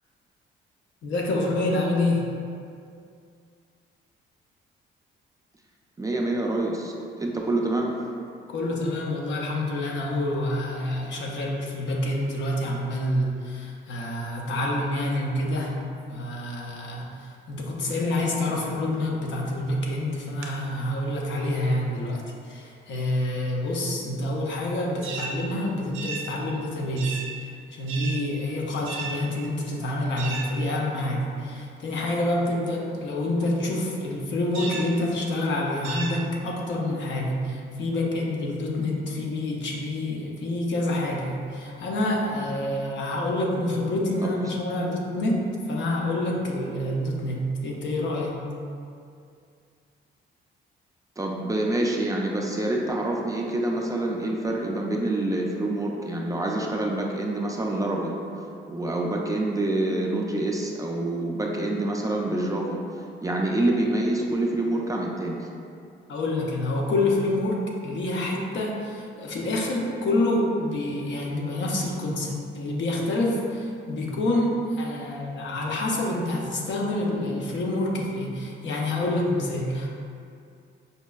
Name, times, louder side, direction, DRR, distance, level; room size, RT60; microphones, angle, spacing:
voice 1, 1.0-2.2 8.5-15.8 16.1-27.1 27.7-48.4 66.1-67.6 67.8-79.9, left 1 dB, 70° left, -2 dB, 0.6 m, -27 dB
voice 2, 6.0-8.1 44.2-44.3 51.2-58.2 58.7-65.4, right 1 dB, 15° right, -1 dB, 0.3 m, -26 dB
sound 1, 20.2-20.4 25.0-25.4 25.9-26.3 27.0-27.3 27.9-28.3 28.8-29.2 30.2-30.6 34.5-34.9 35.8-36.2, right 4 dB, 90° right, 0.5 m, -34 dB
5.1 x 2.1 x 2.3 m, 2.4 s
cardioid pair, 90°, 20 cm